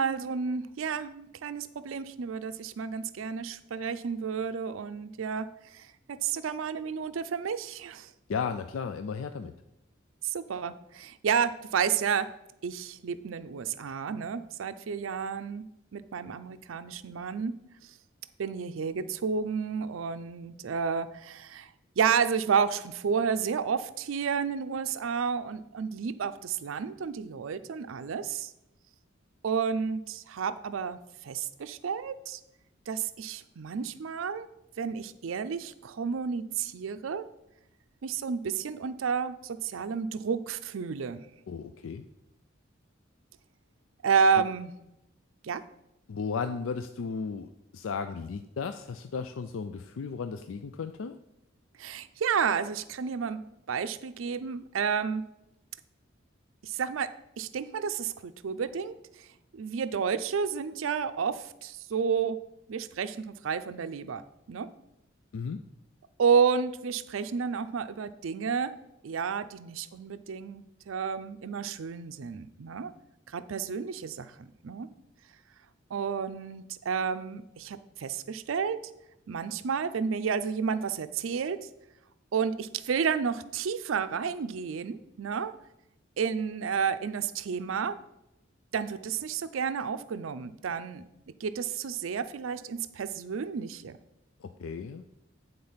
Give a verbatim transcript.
mal so ein, ja, kleines Problemchen, über das ich mal ganz gerne sprechen würde. Und ja, hättest du da mal eine Minute für mich? Ja, na klar, immer her damit. Super. Ja, du weißt ja, ich lebe in den U S A, ne, seit vier Jahren mit meinem amerikanischen Mann. Bin hierher gezogen und äh, ja, also ich war auch schon vorher sehr oft hier in den U S A und, und liebe auch das Land und die Leute und alles. Und habe aber festgestellt, dass ich manchmal, wenn ich ehrlich kommuniziere, mich so ein bisschen unter sozialem Druck fühle. Oh, okay. Ähm, ja, Woran würdest du sagen, liegt das? Hast du da schon so ein Gefühl, woran das liegen könnte? ja, also ich kann dir mal ein Beispiel geben. Ähm, ich sag mal, ich denke mal, das ist kulturbedingt. Wir Deutsche sind ja oft so, wir sprechen frei von der Leber, ne? Mhm. Und wir sprechen dann auch mal über Dinge, ja, die nicht unbedingt ähm, immer schön sind, ne? Gerade persönliche Sachen, ne? Und ähm, ich habe festgestellt, manchmal, wenn mir hier also jemand was erzählt und ich will dann noch tiefer reingehen, ne, in, äh, in das Thema, dann wird es nicht so gerne aufgenommen. Dann geht es zu sehr vielleicht ins Persönliche. Okay.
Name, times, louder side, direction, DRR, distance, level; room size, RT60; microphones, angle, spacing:
voice 1, 0.0-5.5 5.7-8.1 10.2-12.3 12.6-15.6 15.9-17.5 18.4-21.7 22.0-28.5 29.4-32.4 32.9-34.5 34.8-37.3 38.0-41.2 44.0-44.7 45.4-45.6 51.8-53.4 53.7-55.2 56.6-57.1 57.4-59.3 59.5-62.4 62.7-64.2 64.5-64.7 66.2-68.7 69.0-72.9 73.3-74.9 75.9-78.8 79.3-81.6 82.3-85.5 86.2-88.0 88.7-91.0 91.4-94.0, right 6 dB, 85° right, 12 dB, 0.4 m, -31 dB
voice 2, 8.3-9.5 41.5-42.0 46.1-51.2 65.3-65.6 94.4-95.0, left 5 dB, 85° left, 9 dB, 0.4 m, -35 dB
9.5 x 3.9 x 5.6 m, 0.86 s
head